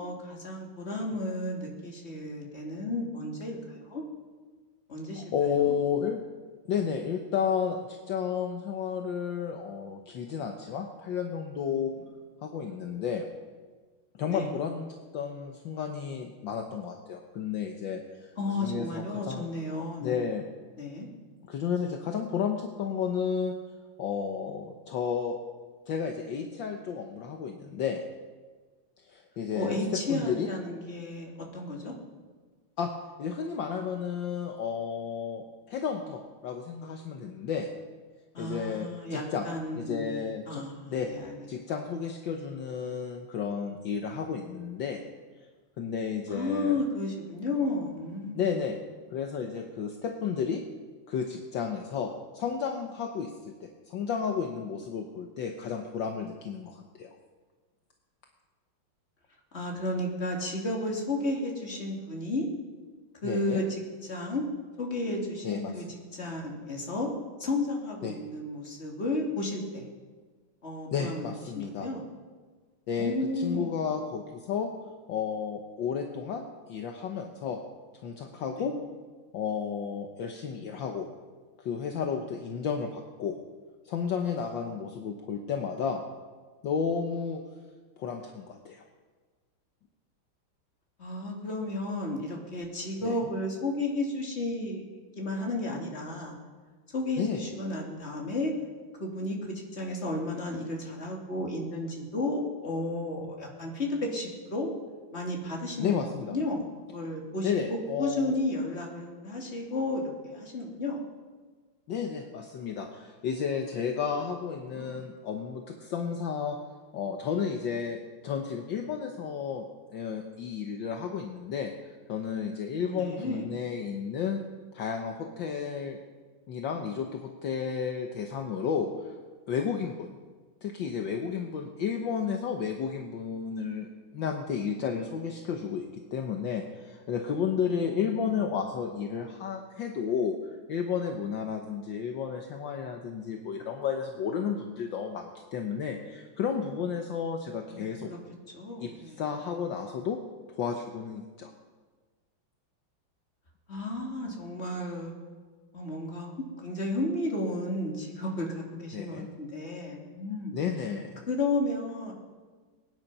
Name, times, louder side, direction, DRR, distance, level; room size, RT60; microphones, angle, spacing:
voice 1, 0.0-4.0 4.9-5.2 5.6-5.7 14.3-14.5 18.4-20.2 20.8-21.1 29.5-31.9 38.3-40.2 40.5-41.4 46.3-48.6 59.5-62.5 63.2-63.6 64.1-64.4 64.8-65.8 66.1-67.1 67.4-69.9 70.6-71.3 71.5-72.0 73.0-73.9 78.6-78.7 91.0-94.8 95.2-96.3 96.9-98.5 99.0-104.7 105.1-111.0 114.7-115.0 122.8-123.4 137.8-138.4 147.7-148.2 148.5-149.2 153.7-155.2 155.7-156.3 156.6-160.6 161.3-162.1, left 2 dB, 30° left, -1 dB, 2.8 m, -33 dB
voice 2, 5.1-6.2 6.7-11.9 12.4-13.2 14.1-14.9 15.1-19.4 20.0-20.5 21.4-23.6 24.0-25.4 25.9-28.0 29.0-30.5 32.8-32.9 33.2-37.7 38.4-39.5 39.7-40.6 40.9-41.1 41.5-45.0 45.8-46.8 48.3-48.8 49.1-50.6 51.1-57.1 63.2-63.6 65.4-65.7 68.0-68.2 70.9-71.9 72.9-74.7 75.1-76.4 76.7-77.6 78.0-78.8 79.3-81.1 81.6-83.3 83.8-86.0 86.6-87.4 88.0-88.8 93.0-93.2 97.2-97.5 105.8-106.3 107.4-108.4 111.9-116.6 116.9-118.0 118.2-119.6 119.9-124.4 124.7-126.0 126.5-129.2 129.5-130.1 130.6-140.4 140.7-148.1 148.8-150.2 150.5-151.5 158.9-159.3 160.5-161.2, left 7 dB, 65° left, 3 dB, 1.7 m, -32 dB
23.5 x 9.5 x 5.4 m, 1.4 s
omnidirectional pair, 2.2 m